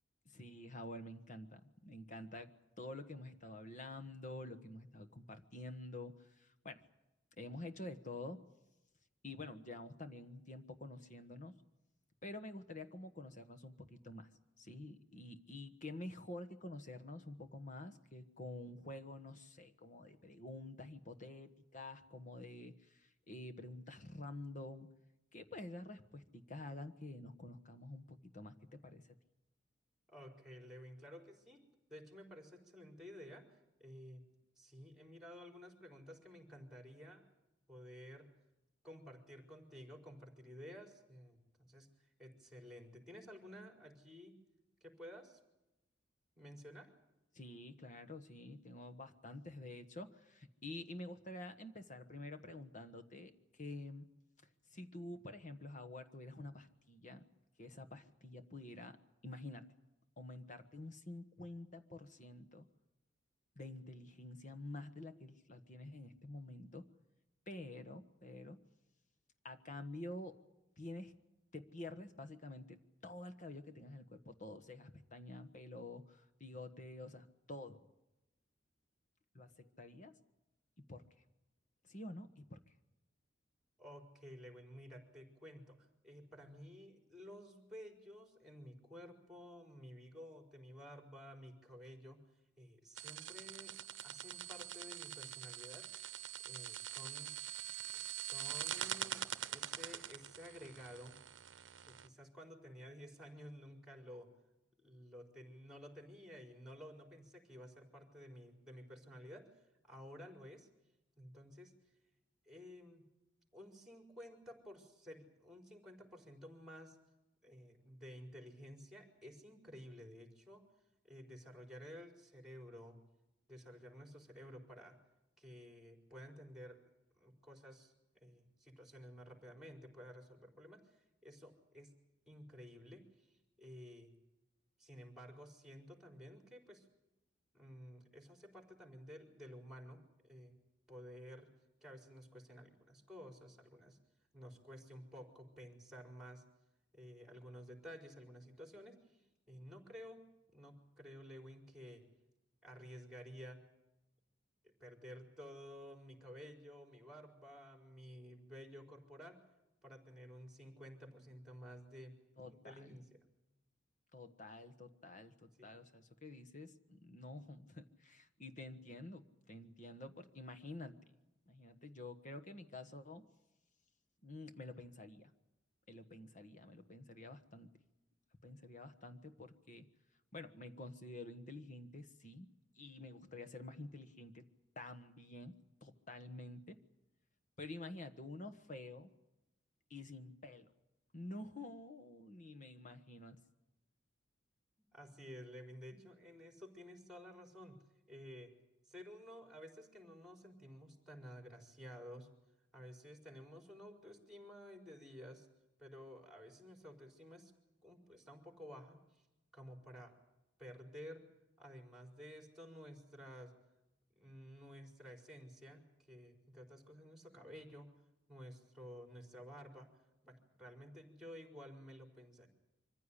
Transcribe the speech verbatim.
Sí, Howard, me encanta. Me encanta todo lo que hemos estado hablando, lo que hemos estado compartiendo. Bueno, hemos hecho de todo y bueno, llevamos también un tiempo conociéndonos, pero me gustaría como conocernos un poquito más, ¿sí? Y, y qué mejor que conocernos un poco más que con un juego, no sé, como de preguntas hipotéticas, como de eh, preguntas random, que pues esas respuestas hagan que nos conozcamos un poquito más. ¿Qué te parece a ti? Ok, Lewin, claro que sí. De hecho, me parece excelente idea. Eh, sí, he mirado algunas preguntas que me encantaría poder compartir contigo, compartir ideas. Eh, entonces, excelente. ¿Tienes alguna allí que puedas mencionar? Sí, claro, sí, tengo bastantes de hecho. Y, y me gustaría empezar primero preguntándote que si tú, por ejemplo, Howard, tuvieras una pastilla, que esa pastilla pudiera, imagínate, aumentarte un cincuenta por ciento de inteligencia más de la que la tienes en este momento, pero, pero, a cambio tienes, te pierdes básicamente todo el cabello que tengas en el cuerpo, todo, cejas, pestañas, pelo, bigote, o sea, todo. ¿Lo aceptarías? ¿Y por qué? ¿Sí o no? ¿Y por qué? Ok, Lewin, mira, te cuento. Eh, para mí, los vellos en mi cuerpo, mi bigote, mi barba, mi cabello, eh, siempre hacen parte de mi personalidad. Eh, son, son ese, ese agregado que quizás cuando tenía diez años nunca lo, lo ten- no lo tenía y no, lo, no pensé que iba a ser parte de mi, de mi personalidad. Ahora lo es. Entonces, em, un cincuenta por ciento, un cincuenta por ciento más eh, de inteligencia es increíble. De hecho, eh, desarrollar el cerebro, desarrollar nuestro cerebro para que pueda entender cosas, eh, situaciones más rápidamente, pueda resolver problemas, eso es increíble. Eh, Sin embargo, siento también que pues mm, eso hace parte también del- de, lo humano, eh, poder que a veces nos cuesten algunas cosas, algunas nos cueste un poco pensar más eh, algunos detalles, algunas situaciones. Eh, no creo, no creo, Lewin, que arriesgaría eh, perder todo mi cabello, mi barba, mi vello corporal para tener un cincuenta por ciento más de Total. inteligencia. Total, total, total. O Sí. sea, eso que dices, no. Y te entiendo, te entiendo porque imagínate, imagínate, yo creo que en mi caso mm, me lo pensaría, me lo pensaría, me lo pensaría bastante. Lo pensaría bastante porque, bueno, me considero inteligente, sí, y me gustaría ser más inteligente también, totalmente. Pero imagínate, uno feo y sin pelo. No, ni me imagino así. Así es, Levin. De hecho, en eso tienes toda la razón. Eh, ser uno, a veces que no nos sentimos tan agraciados, a veces tenemos una autoestima de días, pero a veces nuestra autoestima es un- está un poco baja, como para perder, además de esto, nuestras, nuestra esencia, que entre otras cosas nuestro cabello, nuestro, nuestra barba. Bueno, realmente yo igual me lo pensaría.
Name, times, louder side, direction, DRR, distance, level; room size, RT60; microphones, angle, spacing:
voice 1, 0.2-6.8 7.4-8.4 9.2-11.5 12.2-14.3 14.6-24.9 25.3-29.1 47.3-54.1 54.7-57.2 57.6-59.0 59.2-59.6 60.2-62.7 63.5-66.9 67.5-68.6 69.4-70.4 70.8-71.1 71.5-77.8 79.3-80.2 80.9-81.0 81.8-82.6 162.4-163.0 164.1-170.9 171.5-173.2 174.2-175.3 175.9-177.7 178.4-179.9 180.3-182.5 182.8-184.5 184.8-185.5 185.8-186.8 187.6-189.1 189.9-190.7 191.1-193.4, left 2 dB, 40° left, 10 dB, 1.4 m, -49 dB
voice 2, 30.1-31.6 31.9-34.2 34.6-37.3 37.7-38.3 38.8-44.4 44.8-45.4 46.3-46.9 83.8-92.2 92.6-93.8 94.0-95.9 96.4-97.3 97.9-101.2 101.9-104.3 104.8-109.5 109.8-110.7 111.2-111.7 112.4-113.0 113.5-117.0 117.4-120.6 121.0-123.0 123.5-125.0 125.4-126.8 127.2-131.9 132.3-134.1 134.8-136.8 137.5-140.6 140.9-141.5 141.8-144.0 144.3-146.4 146.9-150.2 150.5-152.0 152.6-153.6 154.6-159.4 159.8-162.1 162.5-163.2 165.6-165.7 194.8-197.8 198.1-198.5 198.9-202.3 202.7-205.5 205.8-207.5 207.8-209.2 209.5-210.1 210.6-211.2 211.6-213.5 214.2-217.9 218.3-219.9 220.2-222.5, equal, ahead, 3 dB, 4.5 m, -54 dB
sound 1, 93.0-102.1, right 11 dB, 80° right, 0.8 m, -44 dB
25.0 x 15.0 x 10.0 m, 0.92 s
head